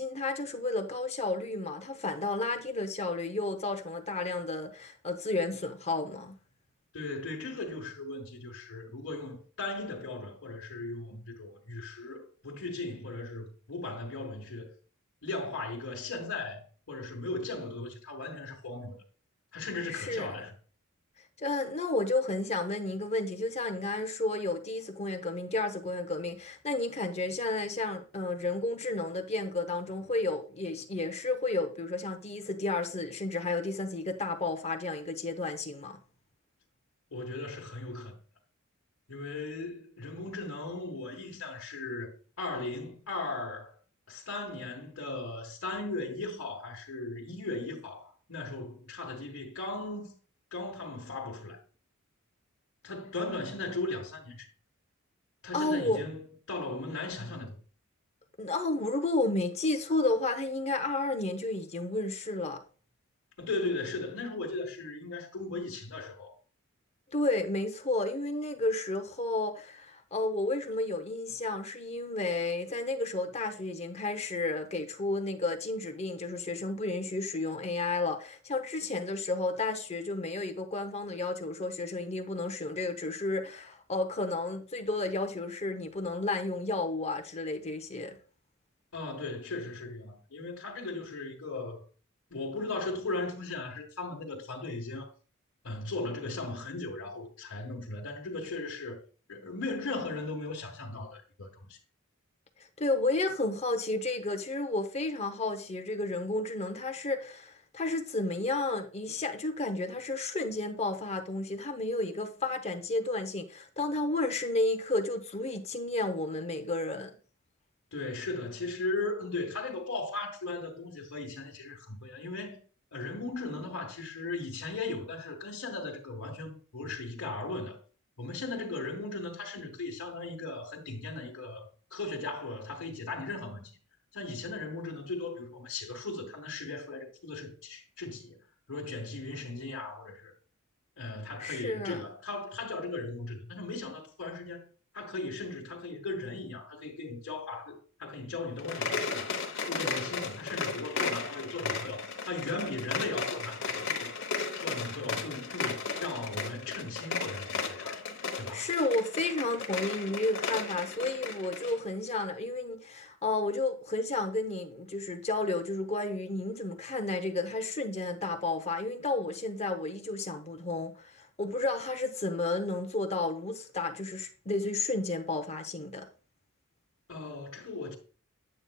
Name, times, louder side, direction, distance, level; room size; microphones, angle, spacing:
voice 1, 0.0-6.4 19.9-20.3 21.4-36.0 55.5-56.0 58.4-62.6 67.1-88.2 102.8-117.1 141.4-142.0 158.2-176.1, left 2 dB, 30° left, 0.7 m, -32 dB
voice 2, 6.9-14.7 15.2-19.0 19.5-20.5 37.1-38.2 39.1-43.8 44.1-50.1 50.5-51.6 52.8-54.5 55.4-56.2 56.5-57.6 63.4-66.3 88.9-91.8 92.3-95.1 95.6-99.0 99.3-101.8 117.9-122.6 122.9-127.8 128.2-133.8 134.1-138.4 138.7-140.3 141.0-144.6 144.9-149.3 149.7-154.3 154.6-158.0 158.4-158.7 177.1-178.0, left 3 dB, 80° left, 1.3 m, -37 dB
sound 1, 148.5-161.8, left 5 dB, 60° left, 1.0 m, -35 dB
8.7 x 6.9 x 2.2 m
head